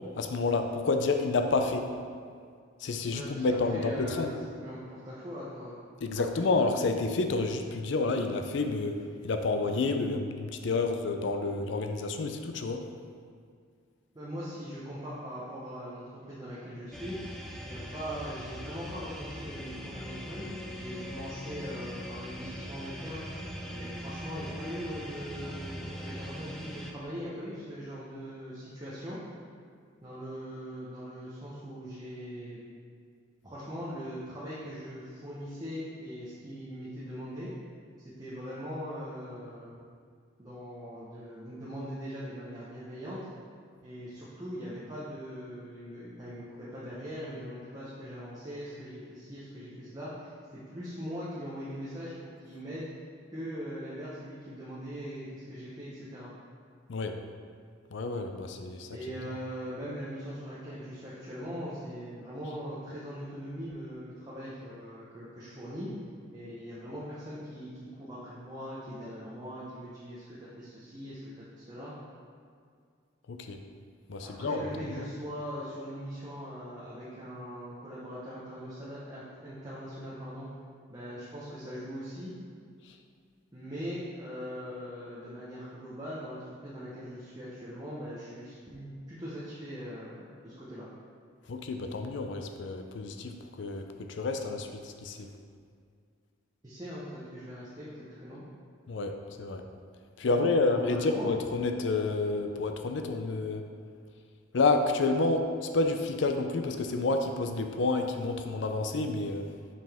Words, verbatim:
à ce moment-là? Pourquoi dire il n'a pas fait? C'est c'est juste Ouais, pour me mettre dans, dans le mais, pétrin. mais, mais en porte-à-faux, là, quoi. Exactement, alors que ça a été fait, tu aurais juste pu dire, voilà, il l'a fait, mais il n'a pas envoyé, mais une petite erreur dans le- l'organisation, et c'est tout, tu vois. Ben, moi, si je compare par rapport à l'entreprise dans laquelle je suis, j'ai pas, j'ai vraiment pas ressenti de pression de management. J'ai commencé euh, par une position de terrain et franchement, il n'y a pas eu de, dans les entreprises où j'ai travaillé, il n'y a pas eu ce genre de situation dans le, dans le sens où j'ai, franchement, le travail que je fournissais et ce qui m'était demandé, c'était vraiment euh, dans de, vous me demandez déjà de manière bienveillante. Et surtout, il n'y avait pas de. Il me, enfin, il me courait pas derrière, il me demandait pas ce que j'ai avancé, est-ce que j'ai fait ci, est-ce que j'ai fait cela. C'était plus moi qui lui envoyais des messages pour qu'il m'aide que euh, l'inverse, lui qui me demandait qu'est-ce que j'ai fait, et cetera. Ouais, ouais, ouais, bah c'est ça qui est Et bien. euh, même la mission sur laquelle je suis actuellement, c'est vraiment très en autonomie le, le travail que, que, que je fournis. Et il y a vraiment personne qui, qui court après moi, qui est derrière moi, qui me dit est-ce que tu as fait ceci, est-ce que tu as fait cela. Ok, bah c'est bien en Après, le vrai. fait que je sois sur une mission euh, avec un collaborateur international, er- international, pardon, ben, je pense que ça joue aussi. Mais euh, de manière globale, dans l'entreprise dans laquelle je suis actuellement, ben, je suis s- plutôt satisfait euh, de ce côté-là. Ok, bah tant mieux, en vrai, c'est p- positif pour que, pour que tu restes à la suite, qui sait. Qui sait, hein, peut-être que je vais rester, peut-être que non. Ouais, c'est vrai. Puis à vrai, à vrai dire, pour être honnête, euh, pour être honnête, on me... Là, actuellement, c'est pas du flicage non plus, parce que c'est moi qui pose les points et qui montre mon avancée, mais... euh,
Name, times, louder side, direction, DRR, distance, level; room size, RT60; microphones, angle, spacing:
voice 1, 0.2-1.9 2.8-4.3 6.0-9.0 9.2-12.8 56.9-57.2 57.9-58.9 59.3-59.4 73.3-73.6 74.1-75.0 91.5-95.3 98.9-99.6 100.2-103.6 104.5-109.5, left 3 dB, 65° left, 6 dB, 0.4 m, -29 dB
voice 2, 3.1-5.8 6.1-6.3 14.1-17.2 17.6-23.3 23.7-29.2 30.0-32.6 33.4-37.5 38.0-39.7 40.4-43.3 43.8-52.1 52.4-52.9 53.3-56.3 58.9-65.9 66.3-71.9 74.2-80.5 80.9-82.3 83.5-90.9 96.6-98.4 100.4-101.3, equal, 20° right, -9 dB, 0.8 m, -41 dB
sound 1, 16.9-26.9, equal, ahead, 0.4 m, -41 dB
5.6 x 5.1 x 3.5 m, 2.2 s
head